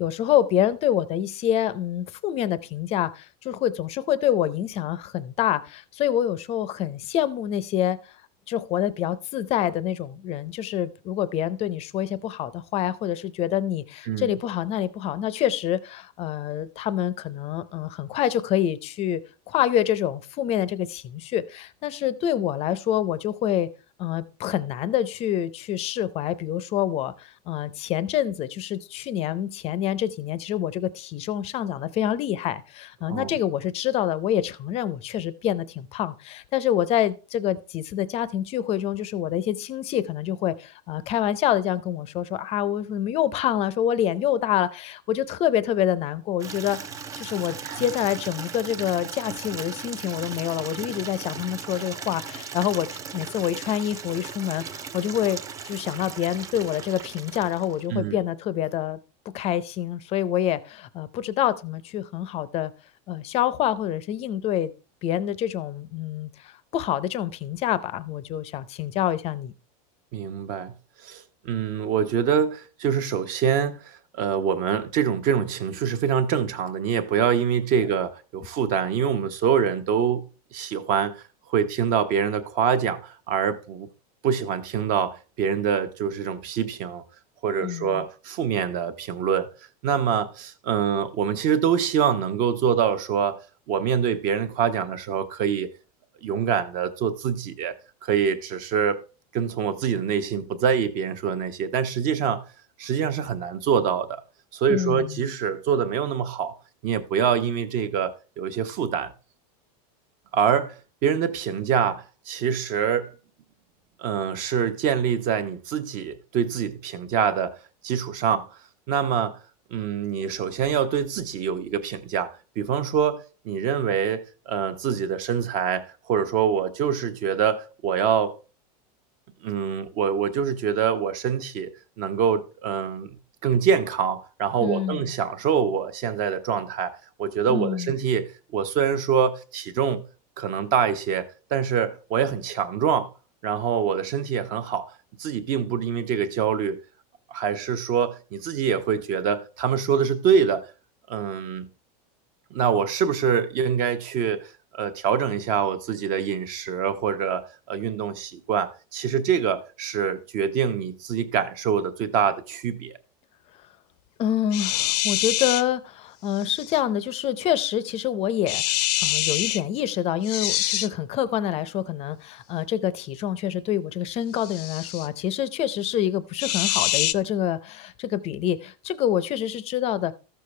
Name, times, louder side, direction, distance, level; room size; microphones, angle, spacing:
voice 1, 0.0-8.0 8.5-19.2 19.5-23.7 24.0-52.9 53.1-55.4 55.6-59.0 59.3-62.7 63.1-64.7 65.0-69.5 87.6-88.0 104.7-105.3 134.6-135.1 137.5-137.9 164.2-180.1, left 11 dB, 30° left, 0.6 m, -26 dB
voice 2, 14.1-14.4 33.1-33.3 47.6-47.8 57.9-58.2 70.1-70.7 71.0-80.2 80.5-81.2 81.5-83.9 84.2-87.0 87.4-89.5 89.8-93.4 93.7-95.7 96.2-97.7 98.0-99.0 99.3-102.4 102.8-104.2 104.5-106.5 106.8-109.1 110.3-110.7 111.0-113.1 114.0-117.6 117.8-118.5 118.9-119.4 119.7-128.4 129.4-131.7 132.0-133.2 133.4-140.0 140.4-143.1 143.4-144.9 145.2-146.8 147.3-150.7 151.1-151.7 152.5-162.9, right 7 dB, 40° right, 0.9 m, -25 dB
Water tap faucet / Liquid, 46.4-58.0, right 6 dB, 15° right, 0.4 m, -38 dB
sound 1, 164.5-165.6 166.4-166.8 168.5-169.6 170.2-170.9 174.4-175.1 176.4-177.1, left 16 dB, 70° left, 0.6 m, -25 dB
13.5 x 6.7 x 3.2 m
supercardioid pair, 155°, 21 cm